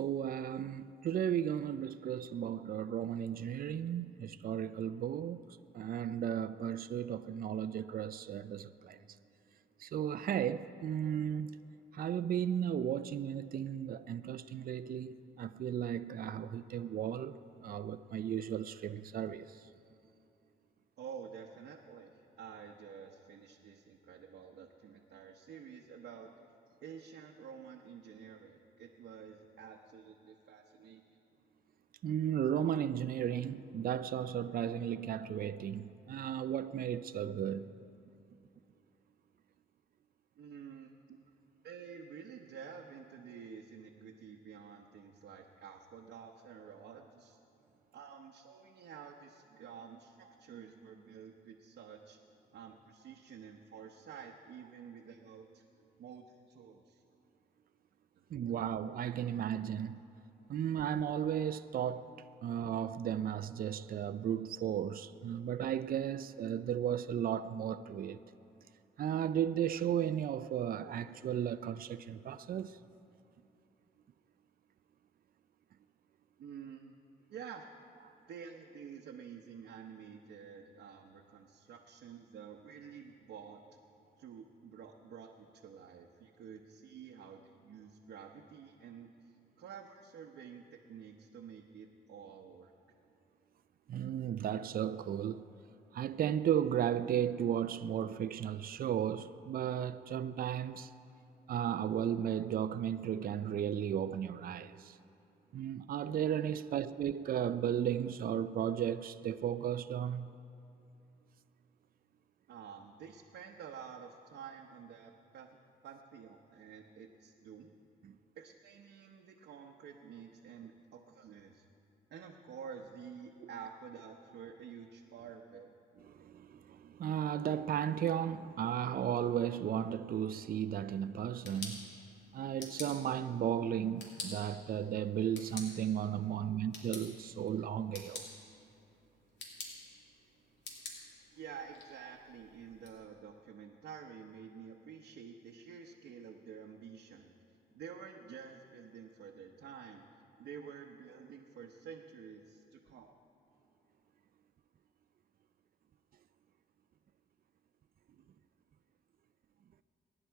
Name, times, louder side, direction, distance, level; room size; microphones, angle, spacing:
voice 1, 0.0-5.4 5.7-9.0 9.8-11.6 11.9-19.6 32.0-37.7 58.3-60.0 60.5-62.1 62.4-68.2 69.0-72.8 93.9-95.5 95.9-100.9 101.5-105.0 105.5-110.3 118.0-118.2 126.1-131.9 132.3-138.3, right 9 dB, 55° right, 0.5 m, -35 dB
voice 2, 21.0-26.5 26.8-31.1 40.4-41.0 41.6-47.4 47.9-52.2 52.5-55.6 56.0-57.0 65.4-65.5 76.4-76.9 77.3-77.7 78.3-83.6 84.2-92.7 112.5-115.6 115.8-117.7 118.3-121.6 122.1-125.7 141.3-147.3 147.7-150.1 150.4-153.2, right 7 dB, 80° right, 0.9 m, -50 dB
sound 1, 131.1-142.9, left 3 dB, 90° left, 2.7 m, -50 dB
23.0 x 10.0 x 4.6 m
cardioid pair, 85°, 18 cm